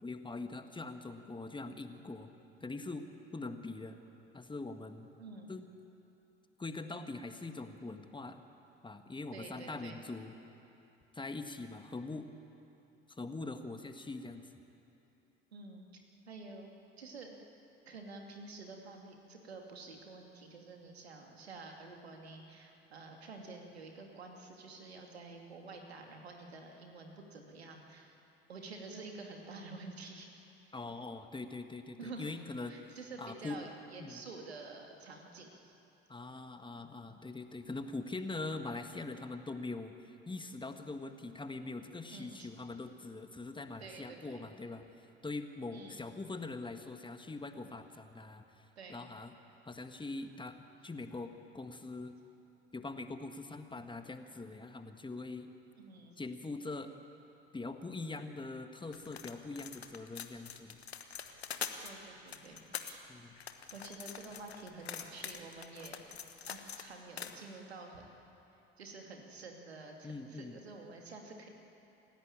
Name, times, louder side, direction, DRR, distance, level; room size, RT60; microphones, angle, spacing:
voice 1, 0.0-2.3 2.6-3.0 3.3-4.0 4.3-5.1 5.5-5.6 6.6-8.4 8.8-10.3 11.1-12.3 13.1-14.5 30.7-32.8 33.2-33.7 34.0-34.2 36.1-44.9 45.2-49.3 49.6-52.1 52.7-55.5 56.2-56.9 57.5-60.8 63.1-63.3 70.0-70.6, left 3 dB, 15° left, 7 dB, 1.7 m, -43 dB
voice 2, 5.2-5.5 9.3-10.0 15.5-16.0 16.3-17.3 17.9-28.2 28.5-30.3 30.6-30.7 32.0-32.3 32.7-35.8 42.1-42.5 43.8-44.4 45.7-46.0 48.8-49.0 55.8-56.2 61.8-63.2 63.7-68.2 68.8-71.5, right 3 dB, 80° right, 2 dB, 2.5 m, -49 dB
sound 1, 58.9-61.9 62.3-62.9 63.4-66.8 67.2-67.4, left 7 dB, 80° left, 1.3 m, -44 dB
28.5 x 16.5 x 8.8 m, 2.9 s
figure-of-eight pair, 55°, 31 cm